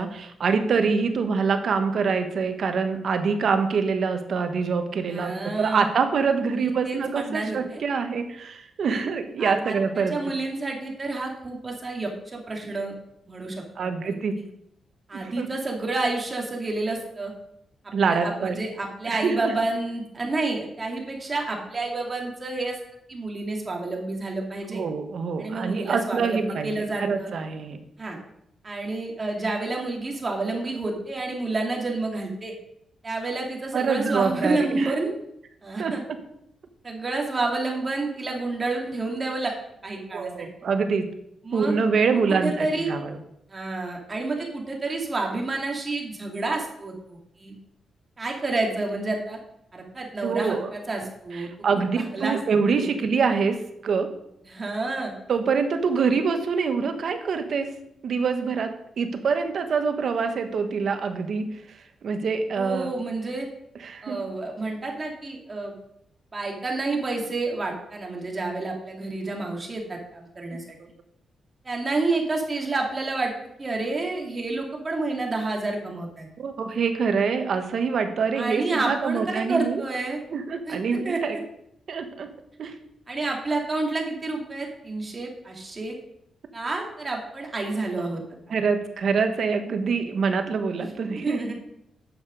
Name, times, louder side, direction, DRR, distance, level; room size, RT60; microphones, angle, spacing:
voice 1, 0.0-10.1 13.8-14.3 15.1-15.5 17.9-18.6 19.1-19.5 24.7-27.8 33.7-34.9 35.8-35.9 40.1-41.1 41.5-43.2 50.2-50.7 51.3-54.1 55.3-57.8 58.0-61.8 62.0-62.9 63.8-64.2 76.4-79.8 80.3-81.4 81.9-82.3 82.6-82.7 88.5-91.4, right 5 dB, 65° right, 7 dB, 1.1 m, -25 dB
voice 2, 5.1-5.9 6.6-7.0 7.2-7.8 8.9-9.0 9.4-12.9 13.3-13.6 14.0-14.2 15.1-17.3 18.1-22.8 23.1-24.8 25.4-27.3 28.0-28.2 28.6-32.5 33.0-35.1 35.6-36.0 36.8-39.5 39.8-40.5 41.4-41.9 42.4-42.9 43.5-47.5 48.2-49.4 49.7-51.5 52.0-52.4 52.7-52.9 54.5-55.1 62.5-63.5 64.0-65.7 66.3-70.6 71.6-73.3 73.6-76.3 78.3-80.2 80.7-80.8 81.0-81.4 83.1-86.0 86.5-88.2 90.8-91.5, right 3 dB, 35° right, 0 dB, 2.5 m, -29 dB
9.5 x 6.6 x 5.2 m, 0.78 s
cardioid pair, 85°, 0 cm